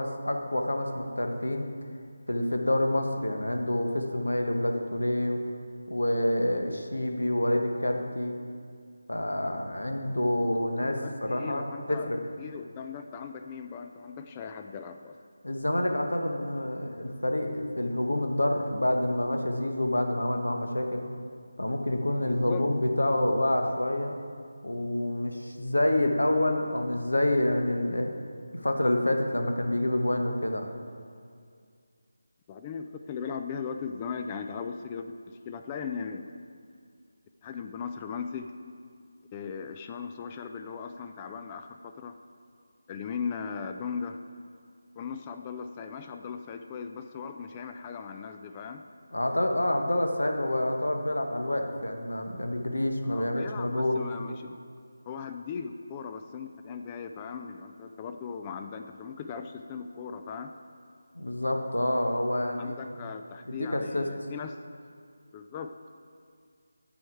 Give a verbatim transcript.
أقوى خمس محترفين في الدوري المصري، يعني عنده فيستون مايلي وبلاد التوليدي والشيبي ووليد الكارتي، فعنده ناس تقيلة. فانت اكيد قدام ده انت عندك مين بقى؟ انت ما عندكش اي حد يلعب اصلا. الزمالك اعتقد الفريق في الهجوم الضرب بعد ما مشى زيزو، بعد ما عمل معاه مشاكل، فممكن يكون الهجوم بتاعه واقع شوية ومش زي الأول أو مش زي يعني الفترة اللي فاتت لما كان بيجيب أجوان وكده. بعدين الخطة اللي بيلعب بيها دلوقتي الزمالك، يعني تعالى بص كده في التشكيل هتلاقي ان الهاجم بناصر منسي، إيه، الشمال مصطفى شلبي اللي هو اصلا تعبان اخر فترة، اليمين آه، دونجا، والنص عبد الله السعيد. ماشي عبد الله السعيد كويس بس برضه مش هيعمل حاجة مع الناس دي، فاهم؟ أعتقد اه عبد الله السعيد هو يعتبر بيلعب على الواقف، يعني ما ما بيجريش ما اه بيعملش بيلعب بس ما مجهود. مش هو هديك الكورة بس انت هتعمل فيها ايه، فاهم؟ يبقى انت انت برضه ما عندك، انت ممكن تعرفش تستلم الكورة، فاهم؟ بالظبط اه هو يعني عندك آه، تحتيه بيديك يعني في اسيست. ناس بالظبط.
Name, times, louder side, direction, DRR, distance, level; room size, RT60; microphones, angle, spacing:
voice 1, 0.0-1.7 2.3-5.4 5.9-8.3 9.1-12.2 15.4-21.1 21.6-24.2 24.6-28.1 28.6-30.7 49.1-54.0 61.1-63.0 63.5-64.0, left 1 dB, 85° left, 4 dB, 1.0 m, -28 dB
voice 2, 10.8-12.1 12.4-15.2 22.2-22.7 32.5-36.3 37.4-38.5 39.3-42.2 42.9-44.2 45.0-48.8 53.0-54.6 55.1-60.5 62.6-64.6 65.3-65.7, left 6 dB, 20° left, 6 dB, 0.3 m, -38 dB
9.4 x 6.3 x 4.6 m, 2.2 s
figure-of-eight pair, 165°, 0 cm